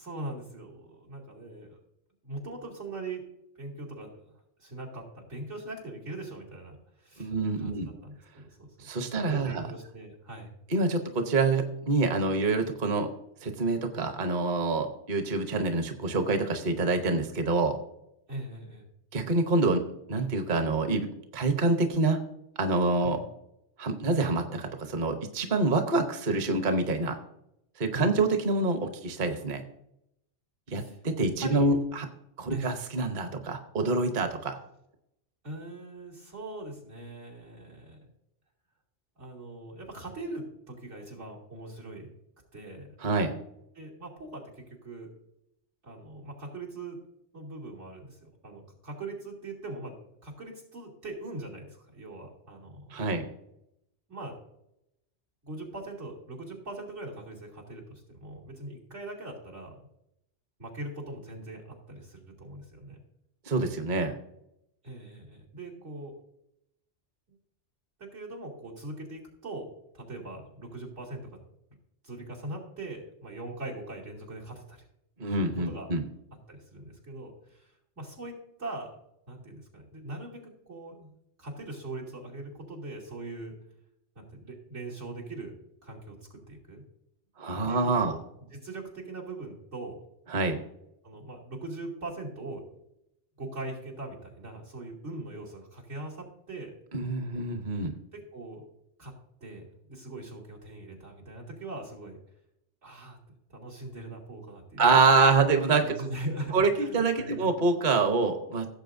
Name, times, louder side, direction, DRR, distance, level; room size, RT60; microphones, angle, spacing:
voice 1, 0.0-1.8 2.2-3.2 3.6-4.1 4.6-10.5 18.3-18.8 23.0-23.1 27.9-28.1 30.7-31.0 31.4-31.7 32.4-32.7 35.4-38.0 39.2-42.1 42.5-43.0 43.7-45.1 45.8-47.0 47.3-52.9 54.1-54.4 55.4-59.9 60.6-63.0 64.8-66.1 68.0-71.3 72.0-74.8 75.4-75.9 76.5-79.0 79.3-81.1 81.4-83.5 84.1-85.5 85.8-86.8 87.7-90.0 91.0-92.6 93.4-96.7 98.1-98.7 99.0-99.1 99.4-99.6 99.9-102.2 102.8-103.2 103.5-104.9 105.8-107.5, right 2 dB, 85° right, -4 dB, 3.2 m, -41 dB
voice 2, 7.2-7.9 8.8-9.6 10.7-13.1 13.4-17.8 19.1-22.2 22.6-23.2 23.8-27.2 27.8-29.6 30.7-32.0 32.4-34.6 43.0-43.3 52.9-53.3 63.5-64.1 75.2-76.0 87.4-88.1 90.3-90.6 96.9-97.9 104.8-106.0 106.5-108.7, right 3 dB, 45° right, 6 dB, 1.0 m, -26 dB
16.5 x 7.5 x 2.6 m, 0.79 s
omnidirectional pair, 1.2 m